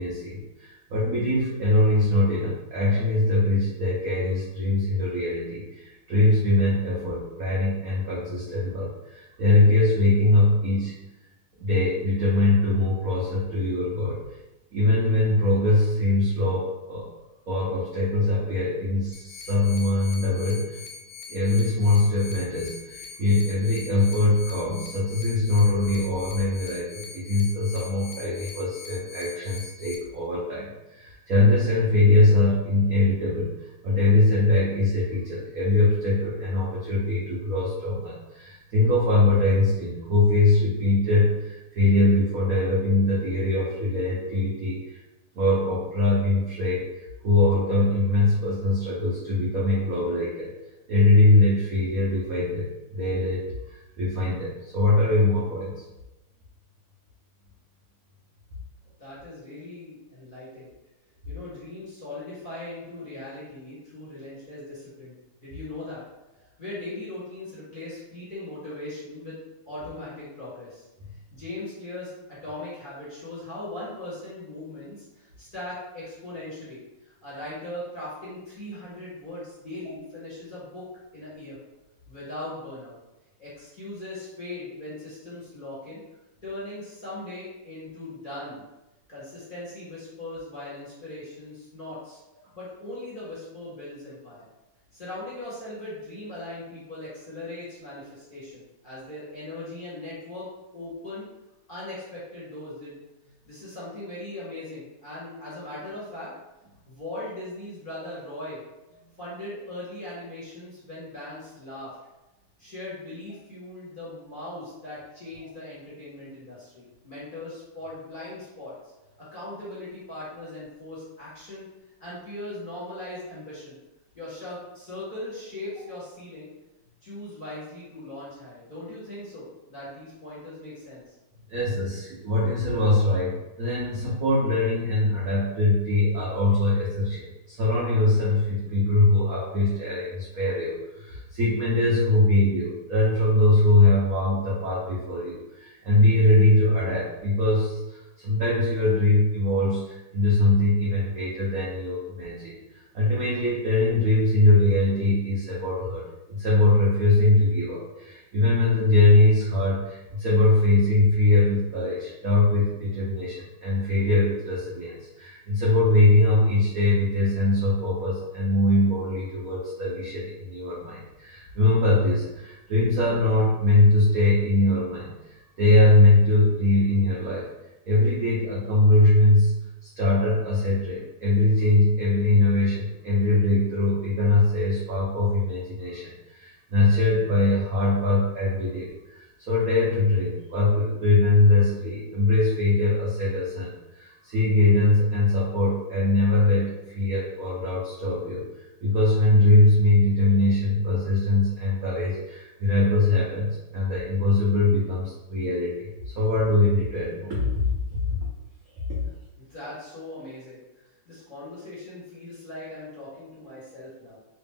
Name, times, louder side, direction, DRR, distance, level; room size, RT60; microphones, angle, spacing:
voice 1, 0.0-10.9 11.6-14.2 14.7-17.1 17.5-20.8 21.3-45.0 45.3-50.5 50.9-55.8 131.5-152.6 152.9-177.5 177.8-179.5 179.8-188.9 189.1-198.4 198.8-207.5 208.1-208.2 208.9-209.0, left 2 dB, 65° right, -7 dB, 0.9 m, -22 dB
sound 1, 19.1-30.0, left 6 dB, 75° left, 1.2 m, -43 dB
voice 2, 59.0-60.7 61.3-65.2 65.4-66.0 66.6-70.9 71.3-81.6 82.1-83.0 83.4-86.0 86.4-88.6 89.1-92.2 92.5-94.5 94.9-100.5 100.7-101.3 101.7-102.9 103.4-106.3 106.9-108.6 109.2-111.9 112.6-118.7 119.2-121.7 122.0-123.8 124.1-126.5 127.0-131.1 209.4-214.2, left 2 dB, 25° left, -10 dB, 1.3 m, -39 dB
3.1 x 3.0 x 3.4 m, 0.96 s
omnidirectional pair, 2.4 m